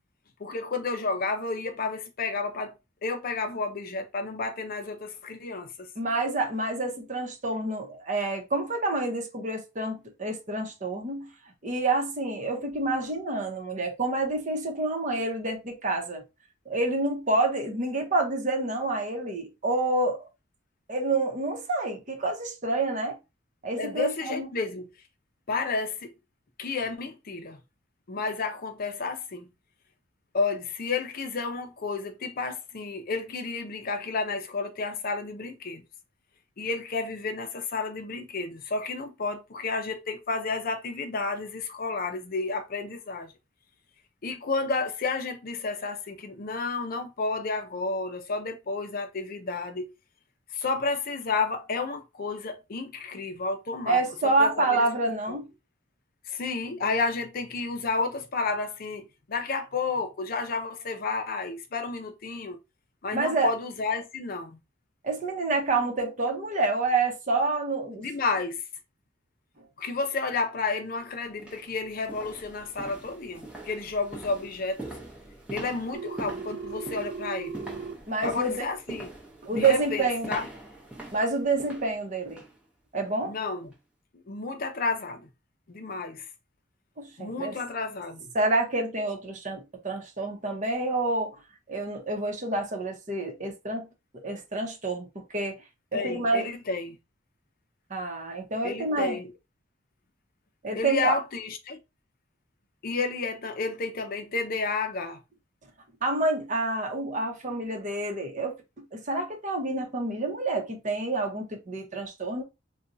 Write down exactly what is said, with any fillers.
Porque quando eu jogava, eu ia para ver se pegava, pra... eu pegava o objeto para não bater nas outras crianças. Mas, mas esse transtorno, é, como foi que a mãe descobriu esse, esse transtorno? E assim, eu fico imaginando, mulher, como é difícil para uma mãe ele dentro de casa. Ele não pode, ninguém pode dizer não a ele, ou ele não, não sei, que coisa estranha, né? Esse é desse jeito mesmo. Parece que é mentira, mas acontece assim. Olha, se ele quiser uma coisa, tipo assim, ele queria brincar, aqui lá na escola tem a sala de brinquedos. E ele quer viver nessa sala de brinquedos. Só que não pode, porque a gente tem que fazer as atividades escolares de aprendizagem. E quando a, se a gente dissesse assim, que não, não pode agora, só depois da atividade, só precisava, é uma coisa incrível, automática. É só a palavra não? Sim, aí a gente tem que usar outras palavras assim, daqui a pouco, já já você vai, espera um minutinho, mas, mas não é, pode usar esse não. Esse menino é calmo o tempo todo, mulher, ou é só... No... Demais. Porque você olhar para ele, não acredita que ele revoluciona a sala todinha, que ele joga os objetos, ele é muito calmo quando você olha para ele. Mas eu vou dizer assim, o de desempenho, repente, tá? Mas o desempenho dele é bom? Não, muito atrasado. Demais. Poxa, muito atrasado. Será que ele tem outros transtorno também? Ou eu, eu vou estudar sobre esse, esse, esse transtorno? Porque tem, mais... ele tem. Ah, então ele, ele tem. Mais... Ele, ele tem... é autista e ele, é, ele tem também T D A H. A, mãe, a, a família dele... Eu, será que tem alguém na família, mulher, que tem algum tipo de transtorno?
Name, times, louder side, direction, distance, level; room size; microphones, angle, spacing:
voice 1, 0.4-2.7 3.0-5.9 23.8-24.9 25.5-26.1 26.6-27.6 28.1-29.5 30.3-35.8 36.6-43.3 44.2-49.9 50.5-54.9 56.3-62.6 63.0-64.6 67.9-68.6 69.8-74.9 75.5-77.6 78.2-79.1 79.5-80.5 83.3-83.7 84.3-85.3 85.7-86.3 87.2-88.3 95.9-97.0 98.6-99.3 100.7-101.8 102.8-105.2, left 4 dB, 45° left, 0.5 m, -31 dB
voice 2, 6.0-11.3 11.6-16.2 16.7-20.3 20.9-23.2 23.6-24.5 53.9-55.5 63.1-63.5 65.0-68.1 78.1-78.7 79.4-80.3 81.1-82.4 82.9-83.3 87.0-87.6 88.3-91.4 91.7-93.9 94.1-95.6 95.9-96.5 97.9-99.2 100.6-101.2 106.0-112.4, right 2 dB, 40° right, 0.8 m, -28 dB
sound 1, 70.6-70.7 71.3-82.6 82.9-83.2 83.6-83.7, right 2 dB, 5° right, 0.7 m, -43 dB
Telephone, 75.9-77.9, right 5 dB, 80° right, 0.5 m, -37 dB
4.2 x 2.2 x 2.6 m
head